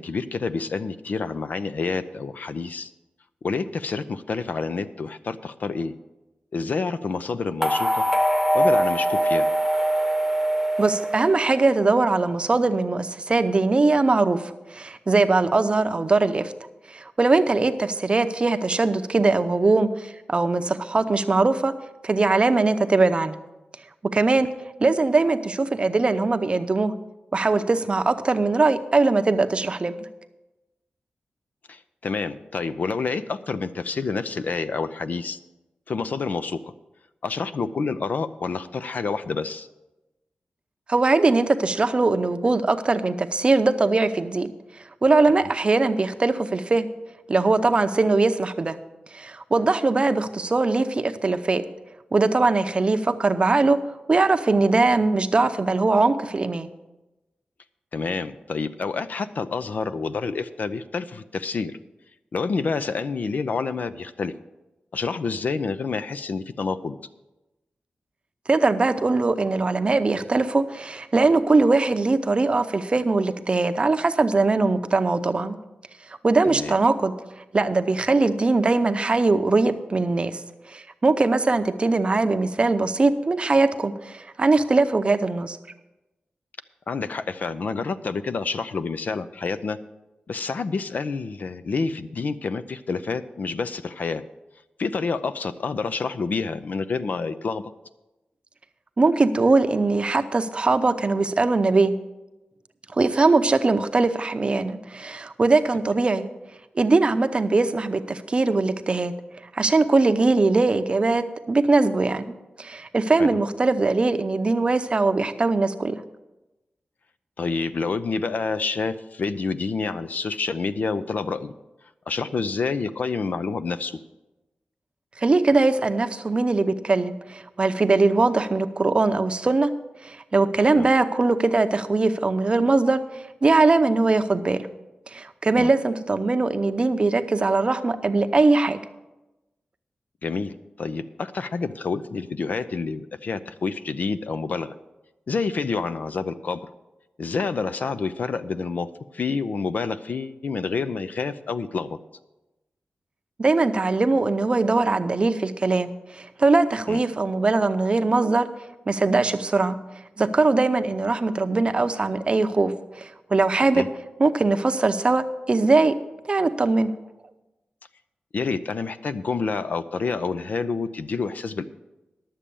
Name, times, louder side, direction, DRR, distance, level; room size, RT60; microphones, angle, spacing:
voice 1, 0.0-2.9 3.4-5.9 6.5-8.0 8.5-9.5 31.7-35.4 35.9-36.6 37.2-39.7 57.9-61.7 62.3-64.3 64.9-67.0 76.4-76.8 86.9-89.8 90.3-94.2 94.8-97.6 113.2-113.4 117.4-121.5 122.1-124.0 130.8-130.9 135.6-135.7 140.2-144.7 145.3-146.6 147.2-152.0 156.9-157.0 163.7-163.9 168.3-171.7, left 4 dB, 60° left, 12 dB, 0.5 m, -28 dB
sound 1, 7.6-11.8, equal, ahead, 1.0 m, -23 dB
voice 2, 10.8-14.4 14.7-16.5 16.9-21.7 22.0-23.3 24.0-24.5 24.8-26.9 27.3-29.9 40.9-44.5 45.0-46.9 47.3-48.8 49.1-51.6 52.1-53.8 54.1-56.7 68.5-75.6 76.2-77.1 77.5-80.4 80.7-85.6 99.0-101.9 102.9-106.3 106.8-109.1 109.5-116.0 125.2-129.7 130.0-134.7 135.1-138.8 153.4-158.5 158.9-159.8 160.2-163.8 164.2-166.0 166.3-166.9, right 3 dB, 35° right, 9 dB, 0.6 m, -21 dB
11.5 x 7.4 x 6.9 m, 1.0 s
wide cardioid pair, 130°, 3 cm